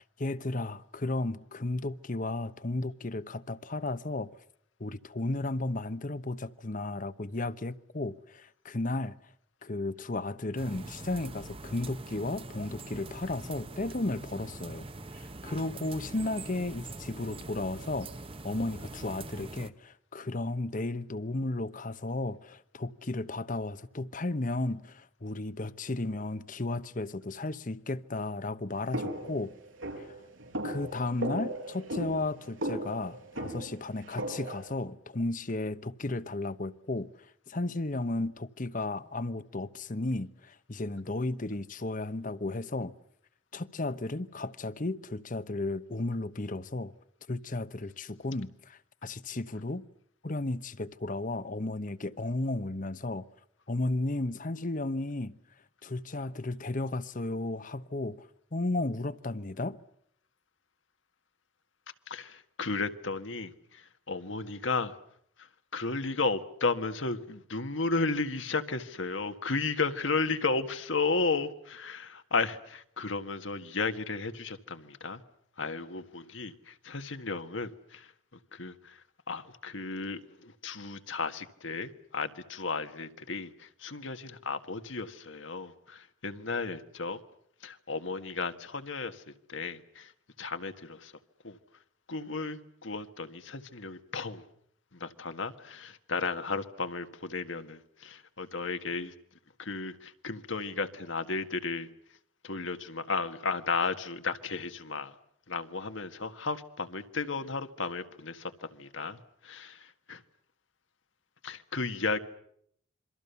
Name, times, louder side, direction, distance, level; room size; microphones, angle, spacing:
voice 1, 0.0-4.3 4.8-9.2 9.6-14.9 15.1-18.1 18.4-29.6 30.6-37.1 37.5-42.9 43.5-46.9 47.3-49.8 50.2-53.2 53.7-55.4 55.8-59.8, left 2 dB, 40° left, 1.0 m, -34 dB
sound 1, 10.6-19.7, right 2 dB, 30° right, 1.0 m, -44 dB
sound 2, 28.9-34.7, right 1 dB, 80° right, 5.3 m, -37 dB
voice 2, 62.1-65.0 65.7-75.2 75.6-78.1 78.5-79.0 79.3-87.2 87.6-89.2 89.5-90.1 90.4-91.1 91.4-91.6 92.1-94.4 94.9-99.1 99.6-101.9 102.4-105.1 105.5-110.2 111.4-112.2, left 4 dB, 70° left, 1.7 m, -34 dB
27.5 x 24.0 x 7.0 m
head